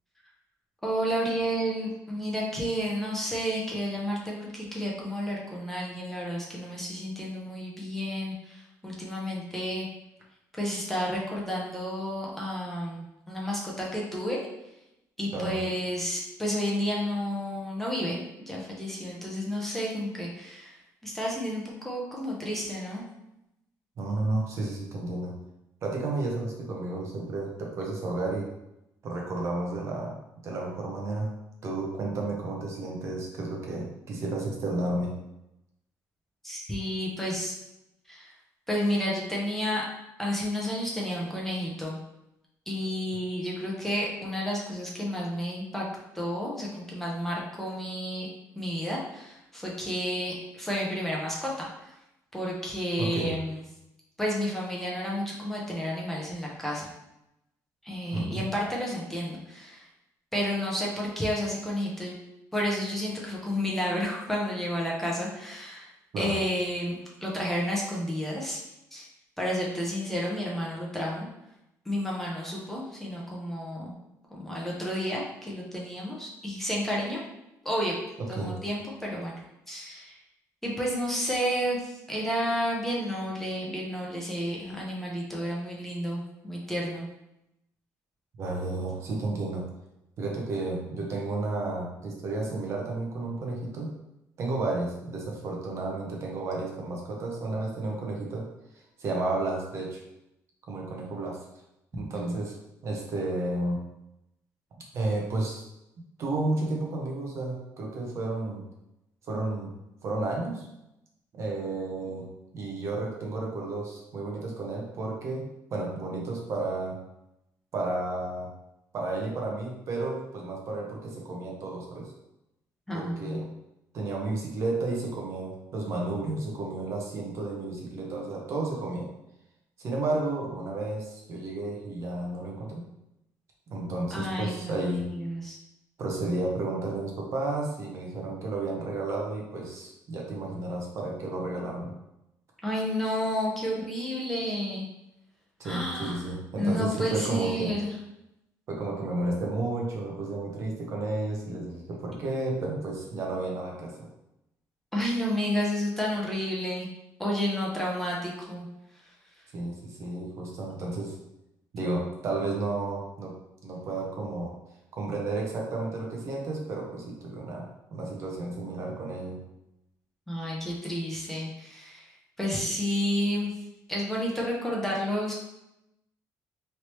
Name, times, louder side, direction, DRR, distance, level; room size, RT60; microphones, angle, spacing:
voice 1, 0.8-9.9 10.6-14.5 15.2-18.2 18.5-23.0 36.4-37.5 38.1-38.3 38.7-39.9 40.2-42.0 42.7-45.9 46.1-48.3 48.6-52.0 52.3-53.6 54.2-56.9 57.8-59.9 60.3-62.1 62.5-65.9 66.2-68.6 68.9-69.1 69.4-71.3 71.8-73.9 74.3-77.2 77.6-78.0 78.3-79.4 79.7-80.2 80.6-87.1 102.1-102.4 122.9-123.5 134.1-135.6 142.6-144.9 145.6-146.2 146.6-147.9 154.9-156.9 157.2-158.7 170.3-172.1 172.4-173.5 173.9-175.3, equal, 5° left, -4 dB, 0.7 m, -31 dB
voice 2, 24.0-25.3 25.8-28.5 29.0-30.1 30.4-31.3 31.6-35.2 53.0-53.4 58.1-58.4 66.1-66.4 78.4-78.6 88.4-89.7 90.2-93.9 94.4-98.5 99.0-100.0 100.7-101.4 101.9-102.6 102.8-103.8 104.9-105.6 106.2-108.6 109.3-109.7 110.0-110.7 111.3-112.3 112.5-117.0 117.7-118.5 118.9-122.1 122.9-123.5 123.9-129.0 129.8-132.8 133.7-135.1 136.0-141.9 145.6-147.7 148.7-154.1 159.5-161.1 161.7-163.3 163.6-164.5 164.9-169.4, right 2 dB, 50° right, -1 dB, 0.8 m, -32 dB
3.2 x 2.8 x 3.0 m, 0.88 s
cardioid pair, 145°, 6 cm